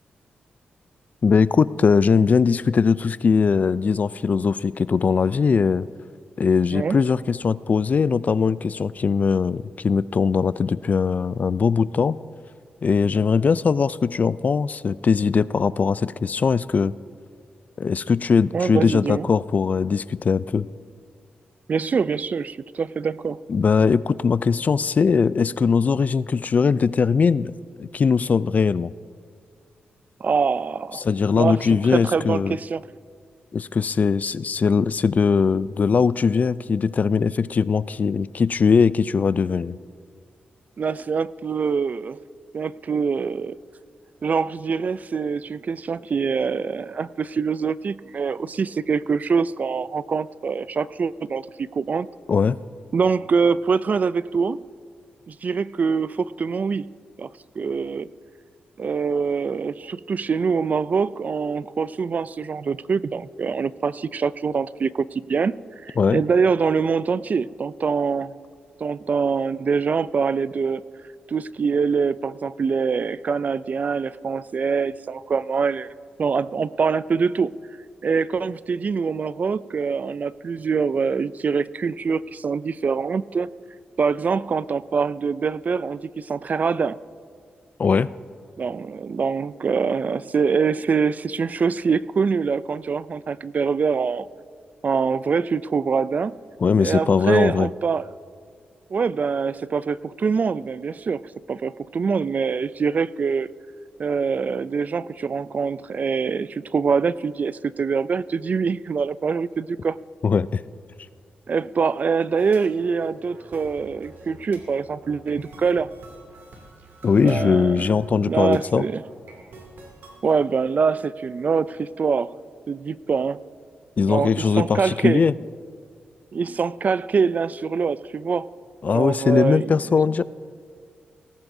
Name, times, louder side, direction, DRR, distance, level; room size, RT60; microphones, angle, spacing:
voice 1, 1.2-5.9 6.4-12.2 12.8-16.9 17.8-20.7 23.5-27.5 27.8-28.9 30.9-32.6 33.5-39.8 52.3-52.6 66.0-66.2 87.8-88.1 96.6-97.7 110.2-110.6 117.0-118.8 124.0-125.3 128.8-130.2, left 5 dB, 45° left, 17 dB, 0.3 m, -20 dB
voice 2, 18.5-19.3 21.7-23.4 30.2-31.0 31.4-32.8 40.8-42.2 42.5-43.5 44.2-52.1 52.9-54.6 55.3-56.9 57.2-57.3 57.6-58.1 58.8-65.5 65.8-68.3 68.8-70.8 71.3-75.9 76.2-77.5 78.0-83.5 84.0-87.0 88.6-94.3 94.8-96.3 96.8-98.0 98.9-101.2 101.5-103.5 104.0-110.0 111.5-115.9 117.2-117.8 118.2-119.0 120.2-122.3 122.7-123.4 124.1-125.2 126.3-128.5 128.9-129.7 129.9-130.0, right 5 dB, 45° right, 18 dB, 0.3 m, -24 dB
Mediso Vate, 112.4-120.4, right 2 dB, 85° right, 2.5 m, -47 dB
19.0 x 17.5 x 2.7 m, 2.1 s
cardioid pair, 75°, 4 cm